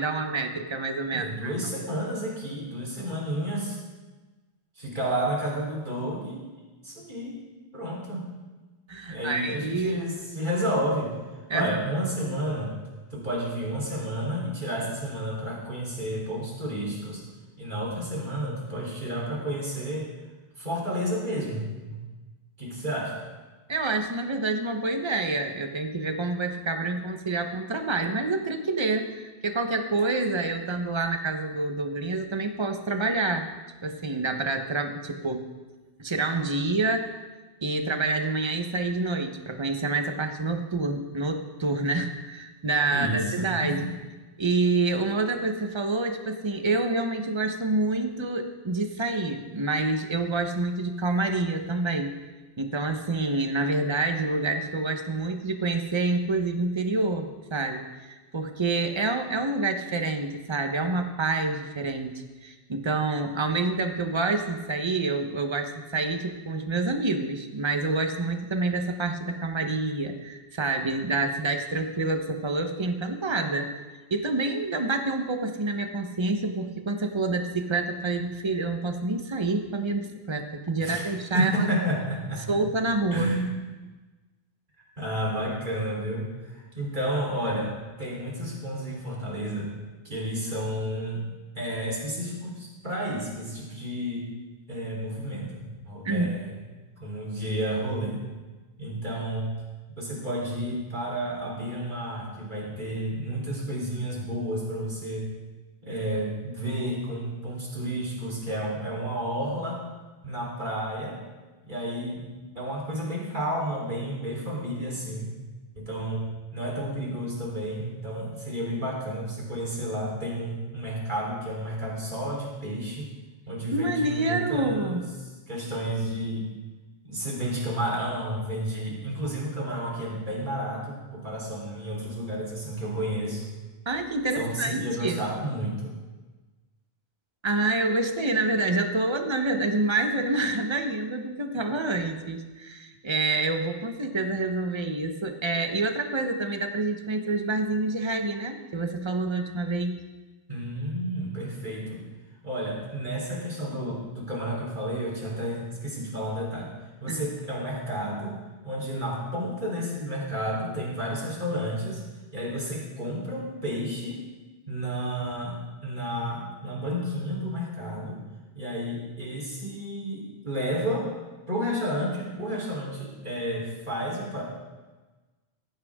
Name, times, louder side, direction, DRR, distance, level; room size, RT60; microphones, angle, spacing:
voice 1, 0.0-1.5 8.9-10.0 11.5-11.8 23.7-33.5 33.8-35.5 36.0-37.1 37.6-43.9 44.4-52.1 52.6-73.8 74.1-81.7 82.5-83.3 96.0-96.3 123.7-125.0 133.9-135.2 137.4-150.0 157.1-157.2, right 3 dB, 25° right, 6 dB, 1.1 m, -27 dB
voice 2, 1.1-3.8 4.8-6.4 6.8-7.4 7.7-8.3 9.1-11.1 11.5-12.8 13.1-17.2 17.6-20.1 20.6-22.0 22.6-23.2 42.9-43.9 80.8-81.1 81.3-82.6 83.1-83.5 85.0-87.7 88.0-89.7 90.0-91.2 91.5-94.3 94.7-96.6 97.0-98.2 98.8-99.5 99.9-105.3 105.8-109.8 110.2-111.2 111.7-112.3 112.6-115.3 115.7-116.3 116.5-123.1 123.5-125.0 125.5-126.5 127.0-133.5 134.4-135.9 150.5-152.0 152.4-156.7 157.0-162.0 162.3-164.2 164.7-168.2 168.5-171.1 171.5-174.4, equal, 45° right, -3 dB, 4.0 m, -31 dB
17.5 x 15.0 x 3.7 m, 1.2 s
omnidirectional pair, 1.1 m